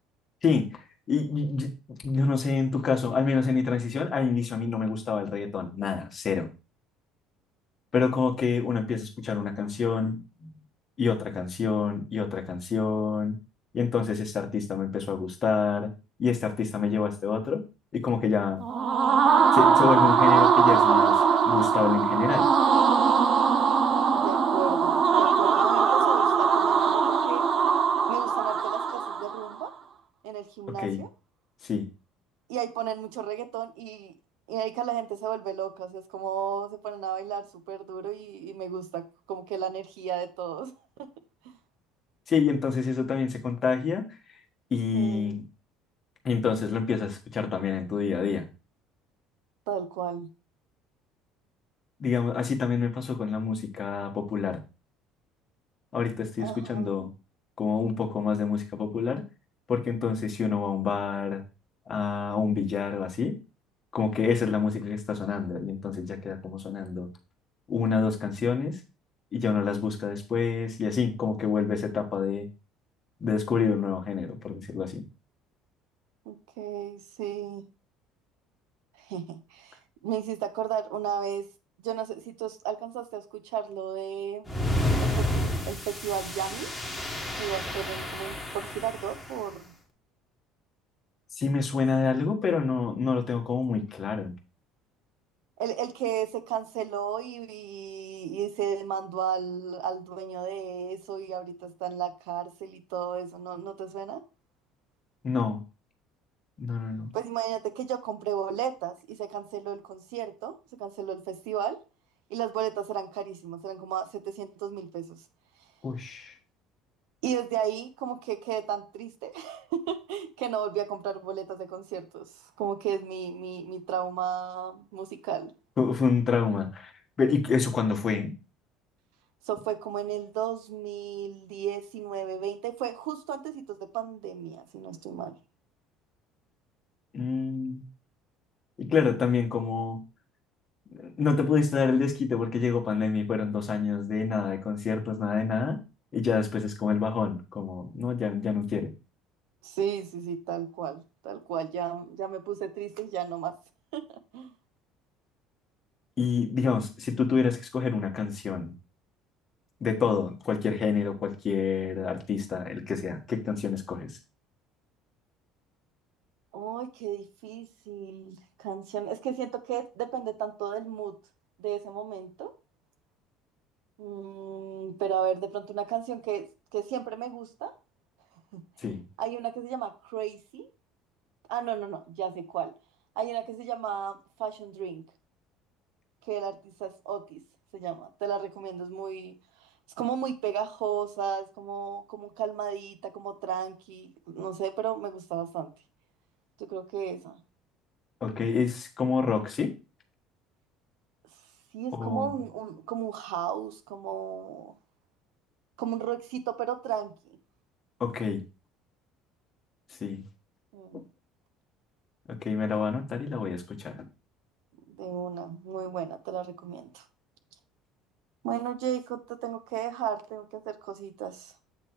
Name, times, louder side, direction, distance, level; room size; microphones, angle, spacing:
voice 1, 0.4-1.7 2.0-6.5 7.9-10.5 11.0-13.4 13.7-15.9 16.2-17.6 17.9-18.6 19.5-22.5 30.8-31.0 31.6-31.9 42.3-44.1 44.7-45.4 46.2-48.5 52.0-54.6 55.9-57.1 57.6-59.2 59.7-61.4 61.9-63.4 63.9-67.1 67.7-68.8 69.3-72.5 73.2-75.0 91.4-94.3 105.2-105.6 106.6-107.1 115.8-116.3 125.8-126.9 127.2-128.3 137.1-137.8 138.8-140.0 140.9-145.8 146.1-148.9 156.2-158.7 159.8-164.2 178.8-179.0 198.2-199.7 201.9-202.3 208.0-208.4 210.0-210.2 212.3-214.0, left 5 dB, 30° left, 1.3 m, -27 dB
sound 1, 18.6-29.5, right 6 dB, 35° right, 0.5 m, -21 dB
voice 2, 24.1-27.4 28.1-29.7 30.2-31.1 32.5-34.1 34.5-40.7 41.0-41.1 41.4-41.6 44.9-45.4 49.7-50.3 56.4-57.1 76.3-77.7 79.0-81.5 81.8-84.5 85.0-86.7 87.4-89.7 95.6-104.2 107.1-111.8 112.3-115.2 117.2-122.3 122.6-125.5 129.5-135.4 149.6-153.5 153.9-154.5 166.5-171.1 171.6-172.5 174.0-176.5 176.7-177.7 178.5-178.6 179.2-180.7 181.5-182.7 183.2-185.1 186.2-187.4 187.7-189.3 190.0-195.7 196.6-197.4 201.7-204.7 205.8-207.1 210.7-211.0 214.9-217.0 218.4-221.5, right 9 dB, 90° right, 0.8 m, -34 dB
sound 2, 84.5-89.4, left 1 dB, ahead, 1.4 m, -30 dB
8.1 x 3.2 x 4.5 m
cardioid pair, 135°, 0 cm